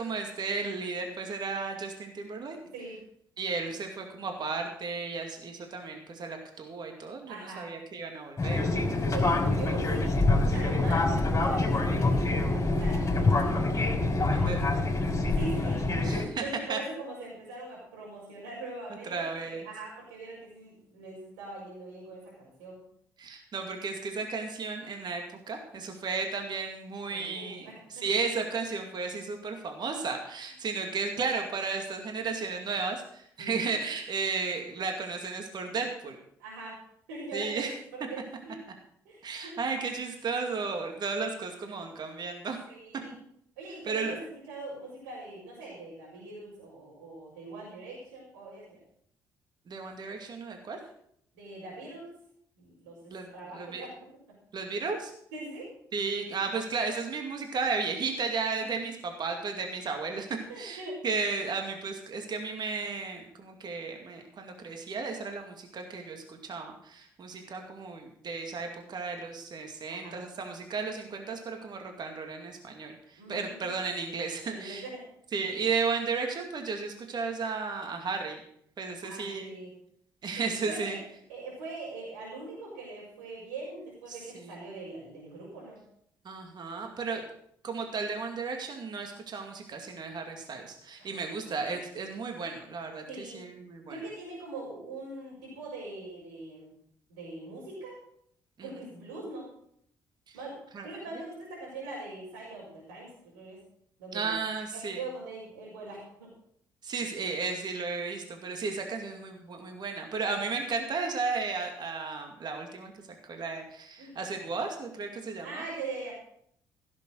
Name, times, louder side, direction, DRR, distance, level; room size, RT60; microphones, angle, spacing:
voice 1, 0.0-2.6 3.4-8.7 14.3-14.8 16.0-16.4 16.7-16.8 19.1-19.6 23.2-27.7 28.0-36.2 37.3-37.7 39.2-42.6 43.9-44.2 49.7-50.8 53.1-53.8 54.5-55.1 55.9-60.8 61.0-74.8 75.3-78.4 78.8-79.5 80.2-81.0 84.3-84.6 86.2-87.2 87.6-94.0 98.6-98.7 100.3-100.4 100.7-100.9 104.1-105.0 106.8-112.9 113.3-115.7, right 4 dB, 45° right, 4 dB, 2.4 m, -34 dB
voice 2, 2.6-3.0 7.3-7.7 9.1-10.1 10.4-13.7 14.3-14.7 15.3-15.8 16.3-22.8 27.1-28.1 33.4-33.6 36.4-36.8 37.1-38.5 39.0-39.6 42.7-43.1 43.5-48.8 51.3-52.1 52.6-53.9 54.3-54.4 55.3-55.7 58.6-58.7 60.5-61.0 69.9-70.2 73.2-73.8 74.4-75.0 79.0-79.7 80.4-81.0 81.3-85.8 91.0-91.4 93.1-93.4 93.9-96.7 97.1-98.0 98.6-99.5 100.3-103.6 104.0-104.4 104.7-106.3 110.3-110.4 114.0-114.4 115.4-116.1, right 2 dB, 75° right, -6 dB, 5.1 m, -42 dB
Fixed-wing aircraft airplane, 8.4-16.2, left 2 dB, 30° left, 3.7 m, -26 dB
16.0 x 7.6 x 6.4 m, 0.68 s
figure-of-eight pair, 45°, 10 cm